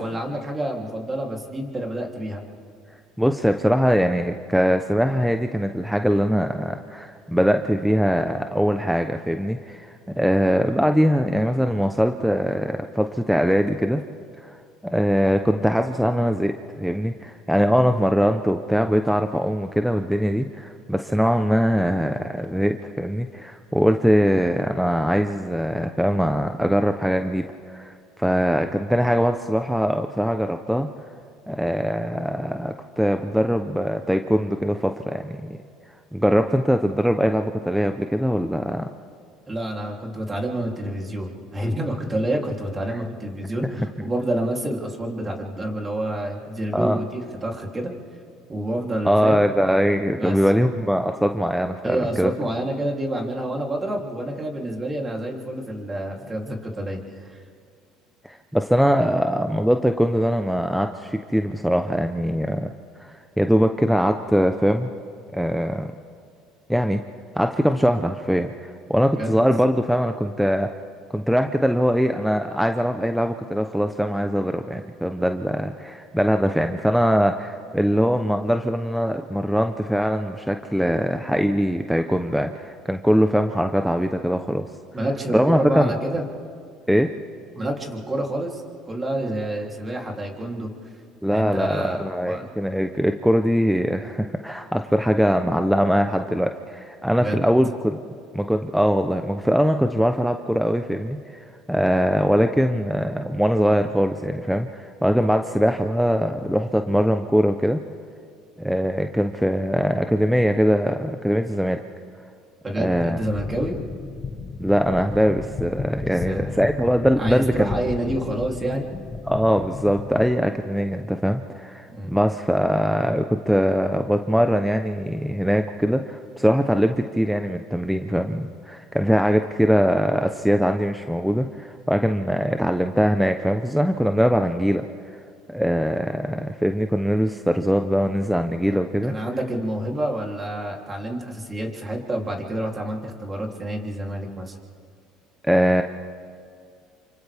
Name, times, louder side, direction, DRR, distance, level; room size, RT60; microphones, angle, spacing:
voice 1, 0.0-2.4 39.5-47.9 48.5-49.4 50.2-50.4 51.8-57.0 57.3-57.4 69.2-69.3 84.9-86.2 87.5-88.6 88.9-90.7 91.3-92.5 97.2-97.4 112.6-113.8 116.1-116.5 117.2-118.9 121.9-122.1 139.1-144.5, right 1 dB, 20° right, 0 dB, 3.2 m, -28 dB
voice 2, 3.2-9.9 10.2-14.0 14.4-14.6 14.8-30.9 31.5-35.6 36.1-38.9 42.9-43.0 43.8-43.9 46.7-47.0 49.0-52.3 58.2-62.7 63.0-64.9 65.3-65.9 66.7-67.0 67.4-70.7 71.1-84.7 85.3-85.9 86.9-87.1 91.2-98.0 98.3-107.8 108.6-111.8 112.8-113.2 114.6-117.8 119.3-135.2 135.5-139.1 145.4-145.8, equal, ahead, 6 dB, 0.8 m, -22 dB
sound 1, 112.9-120.3, left 4 dB, 30° left, 1.3 m, -34 dB
28.5 x 25.5 x 3.5 m, 2.2 s
supercardioid pair, 100°, 0 cm